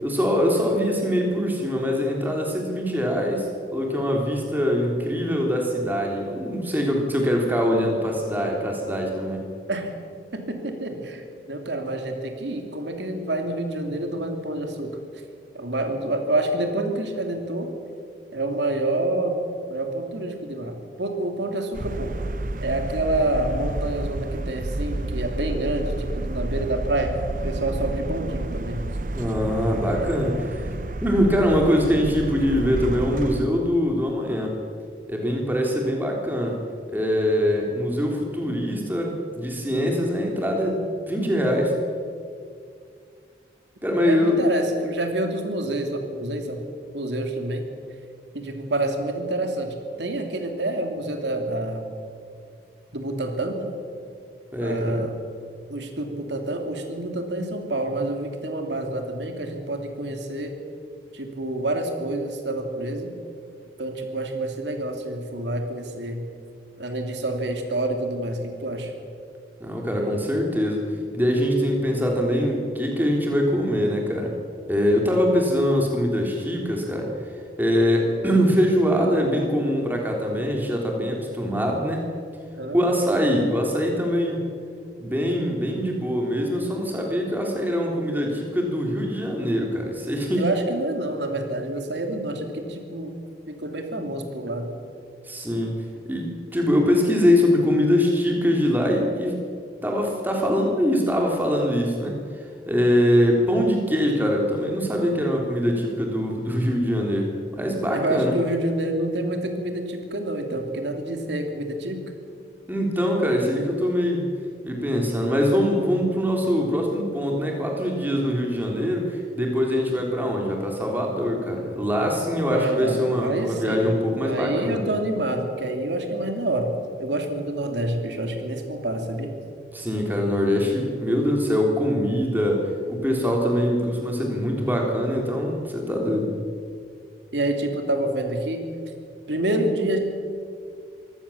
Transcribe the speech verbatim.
Eu só, eu só vi assim meio por cima, mas a entrada é cento e vinte reais. Falou que é uma vista incrível da cidade. Não sei se eu se eu quero ficar olhando pra cidade, pra cidade também. Não, cara, mas a gente tem que ir. Como é que a gente vai no Rio de Janeiro e não vai no Pão de Açúcar? É o ma- Eu acho que depois do Cristo Redentor é o maior, maior ponto turístico de lá. O Pão o Pão de Açúcar, pô, é aquela montanha zona que tem assim, que é bem grande, tipo na beira da praia. O pessoal sobe de bondinho também. Ah, bacana. Cara, uma coisa que a gente podia ver também é o Museu do, do Amanhã. É bem, parece ser bem bacana. É, Museu Futurista de Ciências, né? A entrada é vinte reais. Cara, mas É, me eu. interessa. Eu já vi outros museus, ó, museus, ó, museus também, e tipo, parece muito interessante. Tem aquele até, o Museu da, da- do Butantã, É, ah, o Instituto Butantan, o Instituto Butantan é em São Paulo, mas eu vi que tem uma base lá também que a gente pode conhecer, tipo, várias coisas da natureza. Então, tipo, acho que vai ser legal se a gente for lá e conhecer, além de só ver a história e tudo mais. O que que tu acha? não, cara, com certeza. E daí a gente tem que pensar também o que que a gente vai comer, né, cara? É, eu tava pesquisando umas comidas típicas, cara. É, feijoada é bem comum pra cá também, a gente já tá bem acostumado, né? O Hã? açaí, o açaí também bem, bem de boa mesmo. Eu só não sabia que o açaí era uma comida típica do Rio de Janeiro, cara. Isso Eu acho que aí, não é não, na verdade, ainda saía do norte, é porque, tipo, ficou bem famoso por lá. sim. E, tipo, eu pesquisei sobre comidas típicas de lá e, e tava, tá falando isso, tava falando isso, né? É, pão de queijo, cara. Eu também não sabia que era uma comida típica do, do Rio de Janeiro. Mas Eu acho que o bacana. Rio de Janeiro não tem muita comida típica não, então, porque nada disso aí é comida típica. Então, cara, isso aí que eu tô meio, meio pensando. Mas vamos, vamos pro nosso próximo ponto, né? Quatro dias no Rio de Janeiro, depois a gente vai pra onde? Vai pra Salvador, cara. Lá sim eu acho que vai ser uma, Aí uma viagem um pouco sim, mais aí eu tô bacana. animado, porque aí eu acho que é mais da hora. Eu gosto muito do Nordeste, bicho, eu acho que nem se compara, sabia? Sim, cara, o Nordeste, meu Deus do céu, comida, o pessoal também costuma ser muito bacana, então você tá doido. E aí, tipo, eu tava vendo aqui, primeiro dia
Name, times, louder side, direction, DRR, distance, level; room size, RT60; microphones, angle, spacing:
voice 1, 0.0-9.4 29.2-30.7 31.0-34.5 35.1-36.6 36.9-41.7 43.8-44.4 54.5-55.1 69.6-70.9 71.1-74.3 74.7-77.1 77.6-82.0 82.7-84.4 85.0-90.4 95.3-95.8 96.1-99.3 99.8-102.1 102.7-108.4 112.7-114.2 114.6-124.8 129.7-132.6 132.9-136.3, equal, 10° right, 0 dB, 3.3 m, -23 dB
voice 2, 10.3-15.0 15.5-17.7 18.3-19.4 19.7-22.1 22.6-27.2 27.4-28.8 44.0-46.6 46.9-47.6 48.3-51.9 52.9-53.7 54.6-55.1 55.7-60.6 61.1-63.1 63.8-66.2 66.8-68.9 82.6-82.8 90.4-93.1 93.5-94.8 107.9-112.0 122.5-123.9 124.2-126.7 127.0-129.3 137.3-138.6 139.3-140.0, right 1 dB, 85° right, 4 dB, 2.9 m, -27 dB
sound 1, 21.7-33.4, right 2 dB, 45° right, 0.7 m, -30 dB
23.0 x 17.5 x 7.2 m, 2.3 s
head